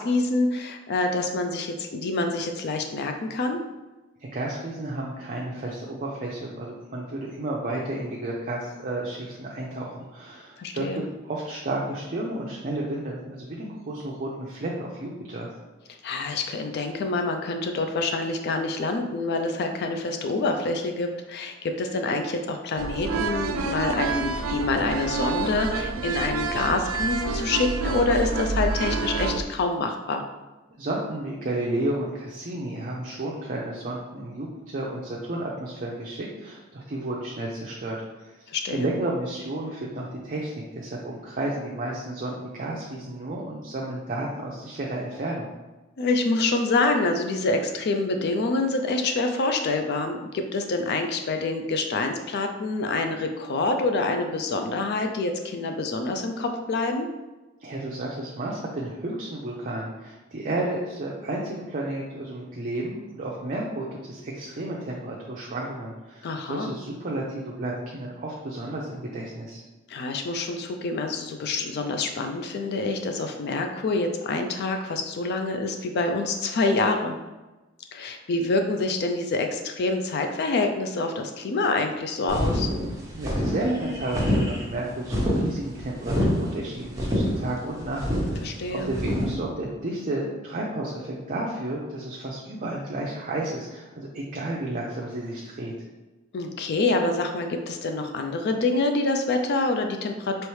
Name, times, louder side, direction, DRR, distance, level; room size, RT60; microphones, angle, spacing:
voice 1, 0.0-3.6 10.6-11.0 16.0-30.2 38.5-38.9 46.0-57.1 66.2-66.7 69.9-77.1 77.9-82.7 88.4-88.9 96.3-100.5, left 3 dB, 55° left, 5 dB, 0.4 m, -26 dB
voice 2, 4.2-15.5 30.8-38.4 38.7-45.5 57.6-69.6 83.1-95.7, right 1 dB, 40° right, -3 dB, 0.5 m, -32 dB
sound 1, 22.8-29.4, right 4 dB, 90° right, 0.4 m, -28 dB
sound 2, 82.3-89.3, equal, 15° right, 0.9 m, -26 dB
4.6 x 3.1 x 3.1 m, 1.1 s
head